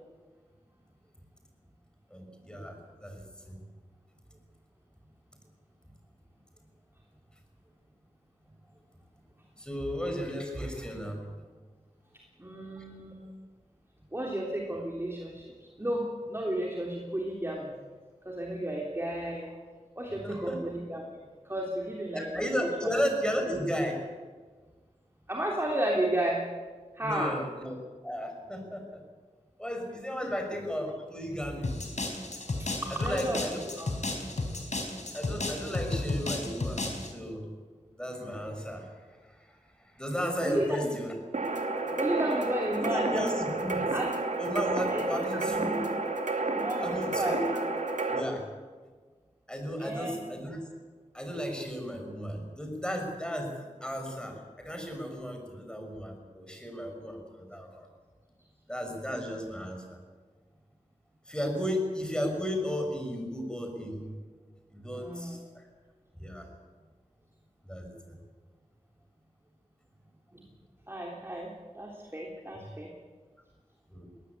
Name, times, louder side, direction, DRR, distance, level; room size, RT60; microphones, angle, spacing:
voice 1, 2.1-3.6 9.6-11.3 20.2-20.6 22.1-24.0 27.0-27.8 28.0-29.0 29.6-31.7 33.0-33.6 35.1-37.4 38.0-38.9 39.3-39.6 39.9-41.1 42.7-43.8 44.4-45.8 46.8-47.5 48.1-48.4 49.5-50.6 51.1-53.5 53.8-57.9 58.7-60.0 61.3-64.1 64.7-65.6 66.2-66.4 67.6-68.2 73.9-74.1, equal, 5° left, 3 dB, 6.7 m, -34 dB
voice 2, 12.4-13.2 14.1-17.7 18.2-19.5 19.9-21.0 21.4-22.4 22.8-22.9 25.3-26.4 26.9-27.4 30.2-30.3 32.8-33.4 33.8-33.9 40.4-40.8 42.0-43.1 43.9-44.1 44.9-45.8 46.5-47.7 49.8-50.2 64.9-65.4 70.3-70.5 70.9-72.9, right 1 dB, 20° right, -1 dB, 3.3 m, -33 dB
sound 1, 31.6-37.1, left 2 dB, 70° left, 4.4 m, -33 dB
sound 2, 41.3-48.2, right 3 dB, 85° right, 2.5 m, -31 dB
22.0 x 18.5 x 8.4 m, 1.4 s
wide cardioid pair, 65°, 13 cm